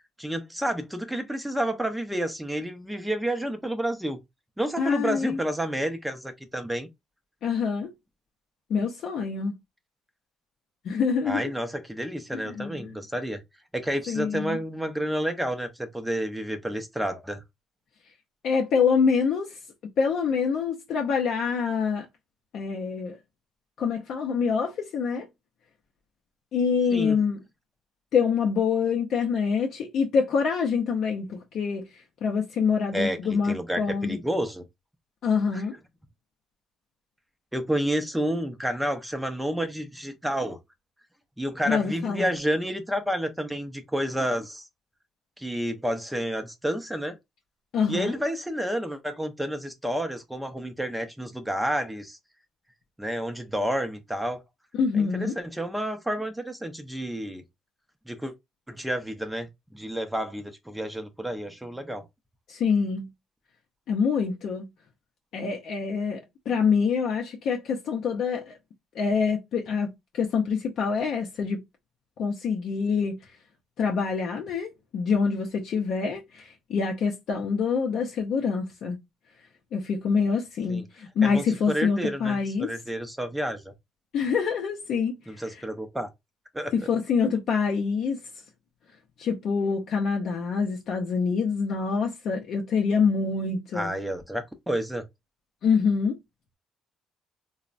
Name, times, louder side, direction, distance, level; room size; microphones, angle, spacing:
voice 1, 0.2-4.2 4.6-6.9 11.3-13.4 13.7-17.4 26.9-27.2 32.9-34.6 35.5-35.6 37.5-40.6 41.4-44.7 45.4-47.2 47.9-52.2 53.0-54.4 54.9-57.4 58.1-58.3 58.7-62.0 80.7-80.8 81.2-83.7 85.3-86.1 86.5-86.7 93.7-95.0, equal, 5° right, 0.5 m, -30 dB
voice 2, 4.8-5.4 7.4-7.9 8.7-9.6 10.8-11.5 12.3-12.9 14.1-14.6 18.4-19.6 20.0-22.1 22.5-23.2 23.8-25.3 26.5-27.4 28.1-34.2 35.2-35.8 41.7-42.3 47.7-48.2 54.8-55.4 62.5-63.1 63.9-64.7 65.3-68.6 68.9-71.6 72.2-73.2 73.8-79.0 79.7-82.7 84.1-85.6 86.7-88.2 89.2-93.9 95.6-96.2, left 5 dB, 65° left, 0.5 m, -26 dB
3.1 x 2.0 x 2.4 m
cardioid pair, 90°, 0 cm